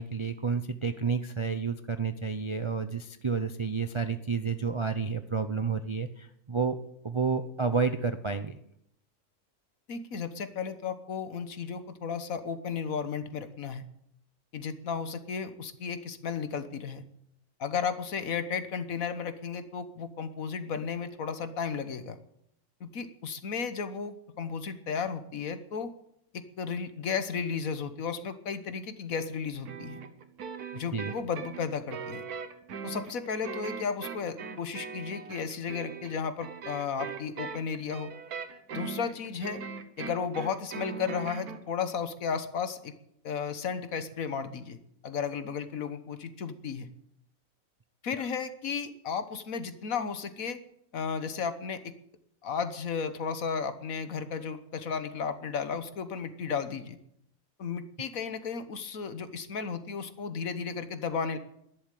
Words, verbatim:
के लिए कौन-सी टेक्निक्स है यूज़ करने चाहिए और जिसकी वज़ह से ये सारी चीज़ें जो आ रही है, प्रॉब्लम हो रही है, वो वो अवॉइड कर पाएँगे? देखिए, सबसे पहले तो आपको उन चीज़ों को थोड़ा-सा ओपन एनवायरनमेंट में रखना है, कि जितना हो सके उसकी एक स्मेल निकलती रहे। अगर आप उसे एयरटाइट कंटेनर में रखेंगे तो वो कंपोज़िट बनने में थोड़ा-सा टाइम लगेगा, क्योंकि उसमें जब वो कंपोज़िट तैयार होती है तो एक रिल गैस रिलीज़ेज़ होती है और उसमें कई तरीके की गैस रिलीज़ होती है, जो कि जी, वो बदबू पैदा करती है। तो सबसे पहले तो है कि आप उसको ए कोशिश कीजिए कि ऐसी जगह रखिए जहाँ पर अ, आपकी ओपन एरिया हो। दूसरा चीज़ है कि अगर वो बहुत स्मेल कर रहा है तो थोड़ा-सा उसके आस-पास एक अ, सेंट का स्प्रे मार दीजिए, अगर अगल-बगल के लोगों को वो चीज़ चुभती है। फिर है कि आप उसमें जितना हो सके अ, जैसे आपने एक आज थोड़ा-सा अपने घर का जो कचरा निकला आपने डाला, उसके ऊपर मिट्टी डाल दीजिए। तो मिट्टी कहीं न कहीं उस जो स्मेल होती है उसको धीरे-धीरे करके दबाने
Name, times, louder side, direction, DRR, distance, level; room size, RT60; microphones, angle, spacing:
voice 1, 0.0-6.8 7.0-8.6 30.9-31.1, right 5 dB, 40° right, 9 dB, 0.4 m, -30 dB
voice 2, 9.9-13.8 14.5-17.0 17.6-22.2 22.8-25.9 26.3-30.0 30.7-32.2 32.8-38.1 38.7-39.6 40.0-42.9 43.2-44.8 45.0-46.9 48.0-50.6 50.9-51.9 52.4-57.0 57.6-61.4, left 6 dB, 65° left, 11 dB, 1.5 m, -34 dB
sound 1, 29.6-41.6, right 5 dB, 80° right, 1.7 m, -40 dB
11.5 x 11.0 x 9.0 m, 0.75 s
omnidirectional pair, 1.6 m